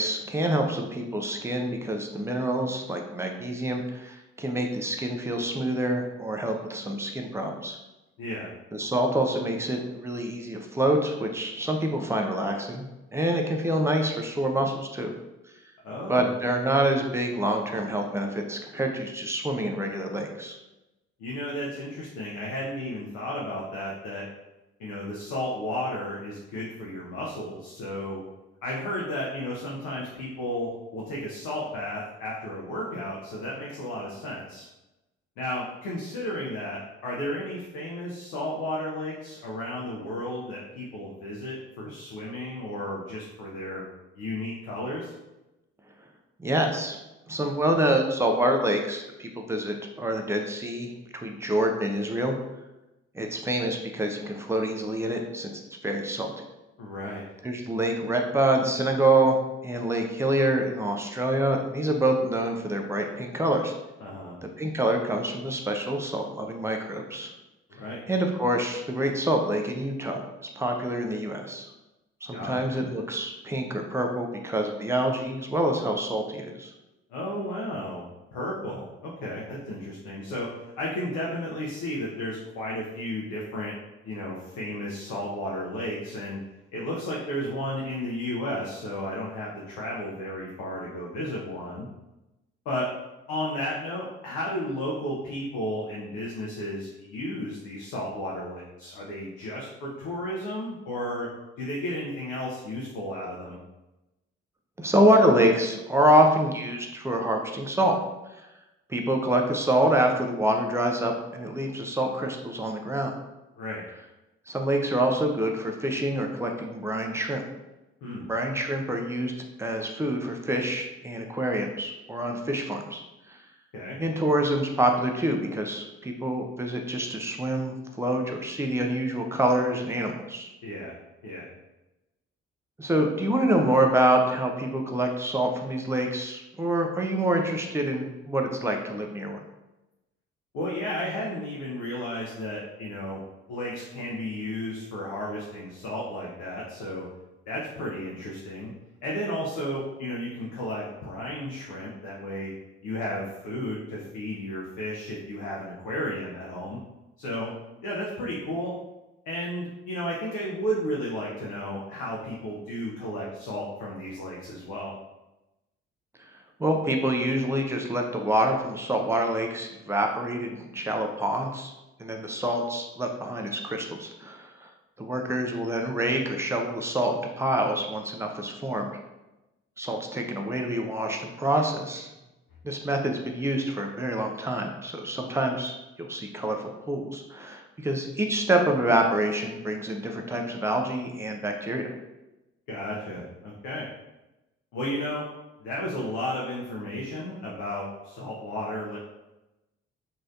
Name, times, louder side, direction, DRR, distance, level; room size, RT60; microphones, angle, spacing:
voice 1, 0.0-7.8 8.7-12.9 13.1-15.1 16.1-20.6 46.4-47.0 47.3-52.4 53.1-56.3 57.4-59.4 59.6-63.7 64.6-67.3 68.1-71.7 72.2-76.7 104.8-108.0 108.9-113.1 114.5-117.4 118.3-119.3 119.6-123.4 124.0-130.5 132.8-139.4 166.2-166.3 166.6-171.7 172.0-174.7 175.0-178.9 179.8-182.1 182.6-191.9, right 1 dB, 10° right, 2 dB, 0.4 m, -26 dB
voice 2, 8.2-8.5 15.8-16.4 21.2-24.3 24.8-28.2 28.6-34.7 35.4-43.9 44.2-45.1 56.8-57.2 64.0-64.4 67.7-68.0 72.3-72.8 77.1-78.0 78.3-83.7 84.0-86.4 86.7-91.9 92.7-92.9 93.3-101.3 101.6-103.6 113.6-113.8 118.0-118.3 123.7-124.0 130.6-130.9 131.2-131.5 140.5-143.2 143.5-147.1 147.5-148.7 149.0-152.5 152.8-156.8 157.2-157.5 157.8-158.7 159.3-165.0 192.7-193.9 194.7-195.2 195.6-199.0, left 1 dB, 65° left, -5 dB, 0.6 m, -33 dB
3.0 x 2.7 x 2.4 m, 0.99 s
figure-of-eight pair, 40°, 33 cm